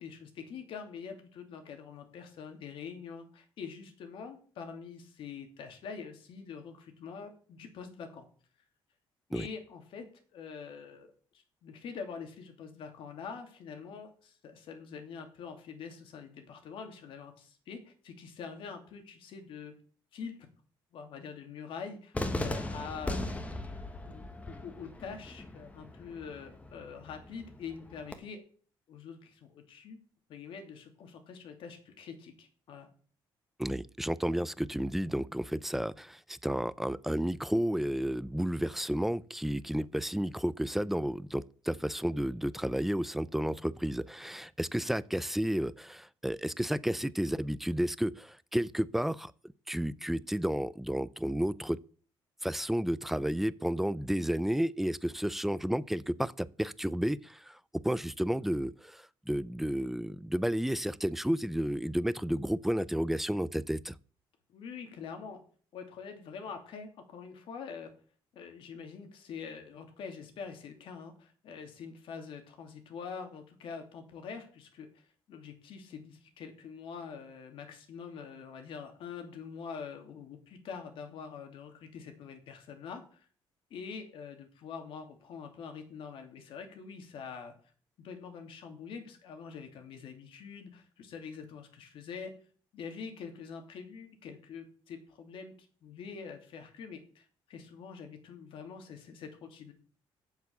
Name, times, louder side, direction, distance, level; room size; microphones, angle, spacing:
voice 1, 0.0-8.3 9.3-19.7 20.1-20.4 20.9-23.4 23.7-28.4 28.9-30.0 30.3-32.9 64.5-65.4 65.7-67.9 68.3-83.3 83.7-87.5 88.0-92.3 92.7-95.5 95.8-99.7, left 6 dB, 75° left, 2.6 m, -45 dB
Cheering / Fireworks, 22.1-28.1, left 1 dB, 15° left, 1.5 m, -39 dB
voice 2, 33.6-49.3 49.7-51.8 52.4-57.6 57.8-63.9, equal, 5° right, 0.4 m, -32 dB
7.9 x 7.4 x 7.2 m
cardioid pair, 125°, 9 cm